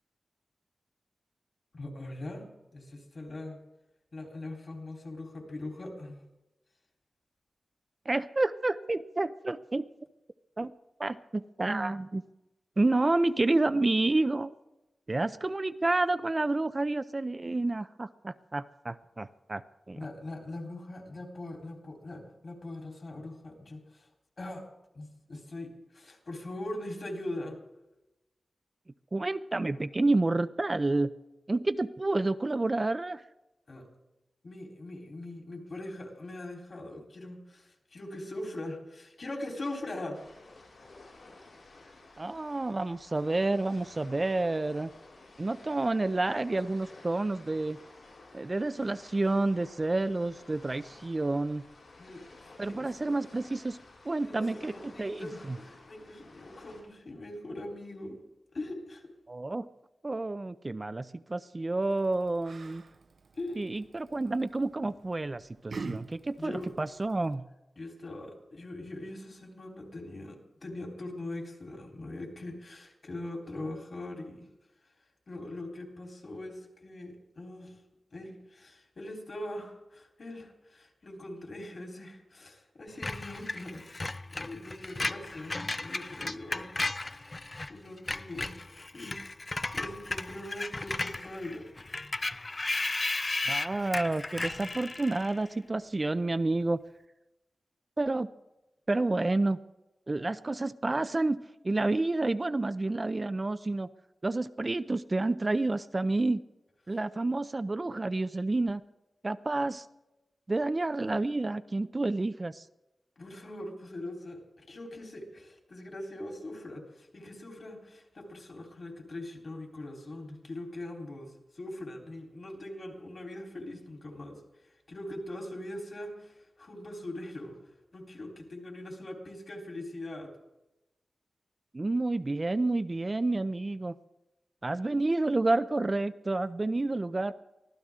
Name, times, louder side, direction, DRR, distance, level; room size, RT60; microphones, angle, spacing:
voice 1, 1.7-2.5 2.7-3.6 4.1-6.2 19.9-24.1 24.4-24.6 24.9-27.6 33.7-33.9 34.4-40.2 52.0-53.1 54.2-58.2 58.5-59.0 63.3-63.6 66.4-66.7 67.8-74.4 75.3-77.7 78.1-83.8 84.4-86.7 87.6-88.5 88.9-91.7 113.2-124.4 124.9-127.6 127.9-130.3, left 1 dB, 50° left, 1 dB, 3.7 m, -41 dB
voice 2, 8.1-9.9 10.6-10.7 11.0-12.2 12.8-14.5 15.1-19.6 19.9-20.0 29.1-31.1 31.5-33.2 42.2-44.9 45.4-47.8 48.3-51.6 52.6-53.8 54.0-55.6 59.3-59.7 60.0-62.8 63.6-67.5 93.5-96.8 98.0-98.3 98.9-99.6 100.1-101.4 101.6-103.9 104.2-106.4 106.9-108.8 109.2-109.9 110.5-112.7 131.7-133.9 134.6-137.3, right 2 dB, 30° right, 11 dB, 0.5 m, -29 dB
sound 1, 40.1-56.8, left 2 dB, 85° left, 6.5 m, -53 dB
Yell, 61.8-67.3, right 4 dB, 65° right, 0.7 m, -46 dB
Screech, 83.0-87.7 88.0-95.4, left 2 dB, 30° left, 0.4 m, -35 dB
24.0 x 16.0 x 3.7 m, 0.96 s
wide cardioid pair, 120°, 0 cm